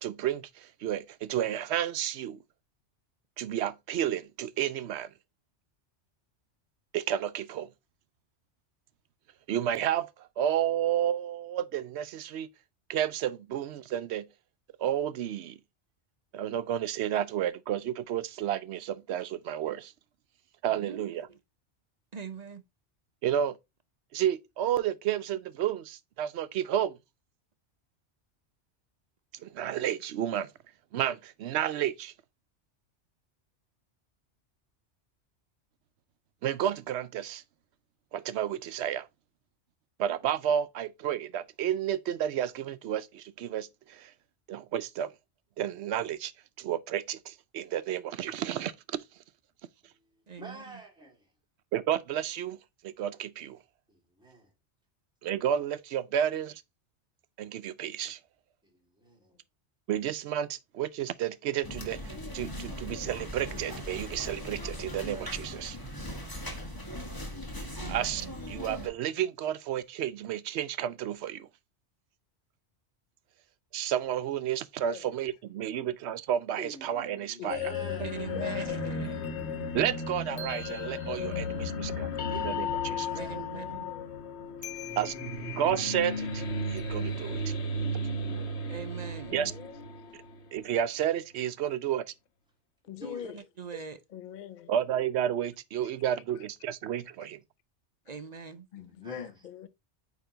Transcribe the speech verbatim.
to bring you, to enhance you, to be appealing to any man, it cannot keep home. You might have all the necessary curbs and booms and the, all the, I'm not going to say that word because you people slag me sometimes with my words. Hallelujah. Amen. You know, see, all the curbs and the booms does not keep home. Knowledge, woman, man, knowledge. May God grant us whatever we desire. But above all, I pray that anything that He has given to us, He should give us the wisdom, the knowledge to operate it in the name of Jesus. Amen. May God bless you. May God keep you. Amen. May God lift your burdens and give you peace. Amen. May this month, which is dedicated to the to, to, to be celebrated, may you be celebrated in the name of Jesus. As you are believing God for a change, may change come through for you. Someone who needs transformation, may you be transformed by His power and His fire. Amen. Let God arise and let all your enemies be scattered in the name of Jesus. Amen. As God said it, He is going to do it. Amen. Yes. If He has said it, He is going to do it. Do it. Do it. Amen. All that you gotta wait, you, you gotta do is just wait for Him. Amen. Amen.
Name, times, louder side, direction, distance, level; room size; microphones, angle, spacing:
voice 1, 0.0-2.4 3.4-5.1 6.9-7.7 9.5-10.1 10.4-12.5 12.9-14.3 14.8-15.6 16.3-19.9 20.6-21.3 23.2-23.5 24.1-27.0 29.4-30.5 30.9-32.1 36.4-37.4 38.1-39.1 40.0-44.1 44.5-45.1 45.6-46.3 46.6-48.7 51.7-52.6 52.8-53.6 55.2-56.5 57.4-58.2 59.9-65.8 67.9-71.5 73.7-77.6 79.7-83.1 85.0-85.1 85.6-86.4 86.7-87.4 89.3-89.5 90.5-92.0 94.7-97.4, right 10 dB, 75° right, 0.8 m, -31 dB
voice 2, 20.8-21.4 22.1-22.6 50.3-50.8 67.8-68.4 78.0-79.3 83.2-83.9 88.7-89.4 93.3-94.0 98.1-98.7, right 6 dB, 40° right, 0.7 m, -41 dB
voice 3, 49.9-51.3 53.9-54.5 58.6-59.4 76.6-78.4 82.3-83.6 87.9-88.6 93.0-93.4 98.7-99.4, right 1 dB, 5° right, 2.1 m, -49 dB
sound 1, 61.6-68.9, left 1 dB, 20° left, 1.4 m, -39 dB
voice 4, 77.4-79.5 81.2-81.3 82.7-84.1 87.0-87.1 88.2-88.5 89.3-89.9 91.6-91.8 92.8-93.4 94.1-94.7 96.3-96.5 98.7-99.7, left 9 dB, 50° left, 0.6 m, -44 dB
sound 2, 77.5-90.5, left 2 dB, 75° left, 1.2 m, -34 dB
8.8 x 3.0 x 3.8 m
omnidirectional pair, 1.2 m